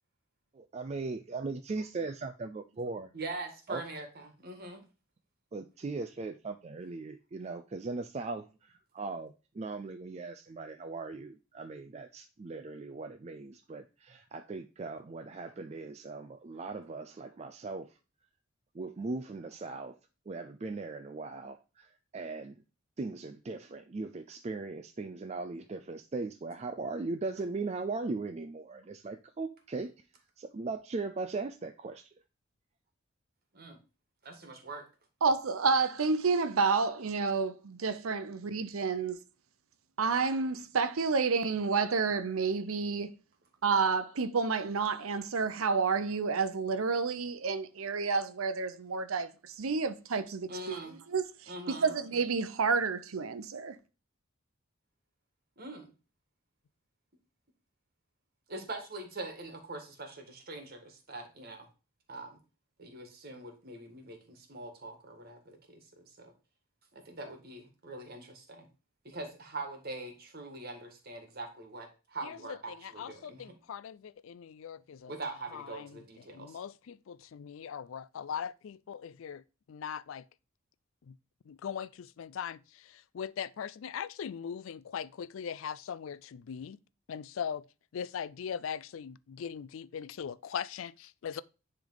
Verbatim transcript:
I mean, I mean, T said something before. Yes, for Okay, America. Hmm. but Tia said something earlier, you know, because in the South, uh, normally when you ask somebody, how are you? I mean, that's literally what it means. But I think uh, what happened is um, a lot of us, like myself, we've moved from the South. We haven't been there in a while, and things are different. You've experienced things in all these different states where how are you doesn't mean how are you anymore. And it's like, okay, so I'm not sure if I should ask that question. Mm, that's too much work. Also, uh, thinking about, you know, different regions, I'm speculating whether maybe uh, people might not answer "How are you?" as literally in areas where there's more diversity of types of Mm, experiences because mm-hmm. it may be harder to answer. Mm. Especially to, and of course, especially to strangers that, you know, um, that you assume would maybe be making small talk or whatever the case is. So I think that would be really interesting because how would they truly understand exactly what, how you Here's the are thing. I actually also doing think part of it in New York is a without having to go into the time. And details. most people, to me, are wor- a lot of people. If you're not like going to spend time with that person, they're actually moving quite quickly. They have somewhere to be, and so this idea of actually getting deep into a question is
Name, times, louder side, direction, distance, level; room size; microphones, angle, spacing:
voice 1, 0.7-3.1 3.7-3.8 5.5-18.0 18.7-20.0 20.3-22.6 23.0-29.9 30.4-32.1, right 3 dB, 30° right, 0.4 m, -39 dB
voice 2, 3.1-4.8 33.5-33.8 34.2-34.9 50.5-51.0 51.5-51.9 55.6-55.9 58.5-61.7 62.1-62.4 62.8-66.3 66.9-68.7 69.0-73.6 75.1-76.6, right 2 dB, 45° right, 1.7 m, -43 dB
voice 3, 35.2-39.2 40.0-43.1 43.6-50.8 51.1-53.8, right 4 dB, 85° right, 0.7 m, -30 dB
voice 4, 73.0-75.1 75.5-75.9 76.3-79.4 79.7-80.2 81.1-81.2 81.5-82.6 83.1-86.8 87.1-87.6 87.9-91.4, left 7 dB, 70° left, 0.4 m, -40 dB
10.0 x 3.4 x 3.9 m
head